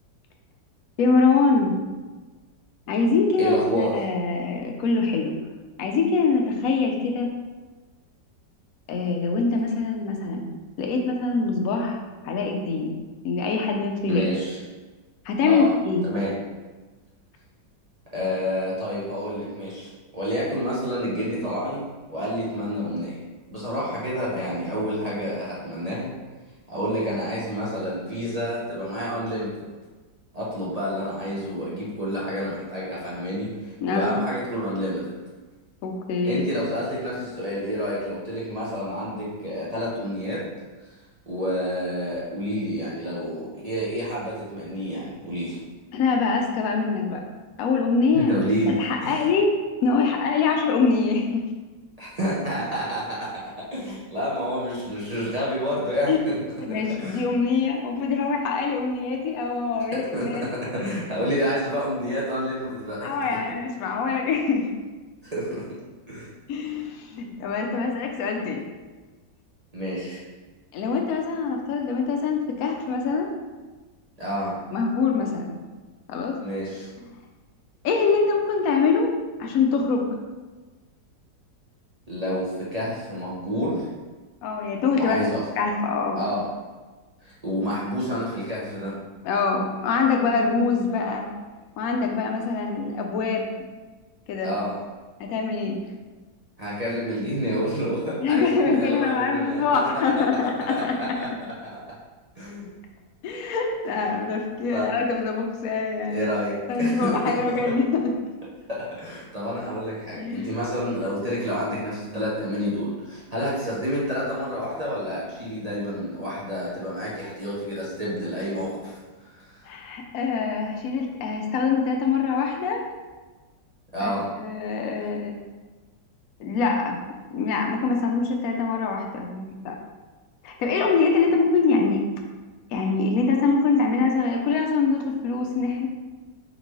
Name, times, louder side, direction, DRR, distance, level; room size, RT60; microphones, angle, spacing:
voice 1, 1.0-1.8 2.9-5.4 5.8-7.3 8.9-12.0 12.2-13.0 13.2-14.2 15.2-16.1 33.8-34.1 35.8-36.4 45.9-47.2 47.6-48.3 48.7-49.5 49.8-51.4 56.1-56.2 56.6-60.5 63.0-64.7 66.5-68.6 70.7-73.3 74.7-75.6 76.1-76.4 77.8-79.1 79.4-80.1 84.4-85.2 85.6-86.3 89.2-91.3 91.8-93.5 94.3-94.6 95.2-95.8 98.2-100.9 103.2-106.3 106.7-108.1 110.1-110.6 119.6-122.8 124.0-124.1 124.4-125.4 126.4-127.0 127.3-129.8 130.4-132.0 132.7-135.9, left 4 dB, 70° left, 1 dB, 0.9 m, -24 dB
voice 2, 3.4-4.0 14.1-14.6 15.4-15.7 16.1-16.3 18.1-23.2 23.5-26.1 26.7-29.7 30.3-35.1 36.2-40.4 41.3-45.6 48.1-49.3 52.0-53.4 53.7-56.1 57.0-57.2 60.1-63.4 65.2-65.6 66.1-66.3 69.7-70.2 74.2-74.6 76.4-76.9 82.1-83.9 84.9-85.5 86.2-86.5 87.2-88.9 94.4-94.8 96.6-99.8 100.2-100.3 100.9-101.3 101.6-101.8 102.4-102.7 104.7-104.9 106.1-107.3 108.7-119.7 123.9-124.3, equal, 45° right, -7 dB, 0.4 m, -29 dB
4.4 x 3.9 x 3.1 m, 1.3 s
omnidirectional pair, 2.0 m